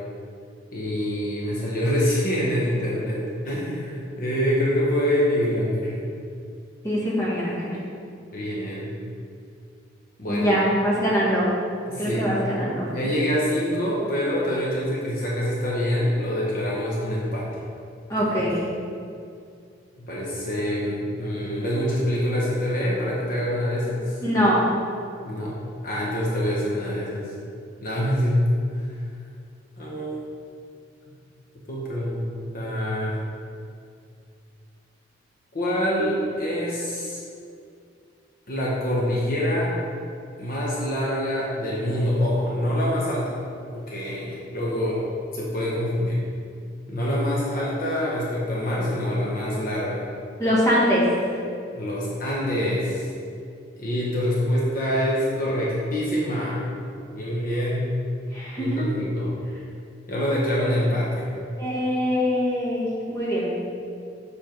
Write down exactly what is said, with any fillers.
y me salió recién en internet. Eh, creo que fue Miguel Ángel. Sí, sí fue Miguel Ángel. Bien. Bueno, Ya, vas ganando. Creo que sí. vas ganando. Ya llegué a cinco, pero te doy chance de que si sacas esta bien, lo declaramos un empate. Ok. ¿Te parece? mm, ¿ves muchas películas en T V para que te haga una de esas? No. No. Ah, entonces te voy a hacer una de esas. No, no es cierto. Ah, te puedo preguntar, ¿cuál es la cordillera más larga del mundo? Ojo, no la más alta, porque luego se puede confundir. No la más alta respecto al mar, sino la más larga. Los Andes. Los Andes. Y tu respuesta es correctísima. Muy bien, muy perfecto. Ya lo declaro un empate. Ey, muy bien.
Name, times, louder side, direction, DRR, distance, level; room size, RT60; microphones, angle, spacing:
voice 1, 0.7-6.0 8.3-8.9 10.2-10.5 11.8-12.4 12.9-17.5 18.2-18.3 20.0-24.5 25.2-25.5 25.8-27.3 27.8-28.4 28.7-28.9 29.8-30.3 31.7-33.2 35.5-37.2 38.5-39.7 40.4-43.4 43.7-45.0 45.3-46.2 46.9-50.1 51.7-53.1 53.8-56.6 57.1-57.9 58.6-59.3 60.1-61.3, equal, 50° left, -6 dB, 1.0 m, -25 dB
voice 2, 6.8-7.8 10.3-11.5 12.0-12.9 18.1-18.6 24.2-24.6 50.4-51.0 58.3-58.9 61.5-63.5, equal, 15° left, -7 dB, 1.4 m, -23 dB
7.0 x 3.5 x 4.5 m, 2.4 s
head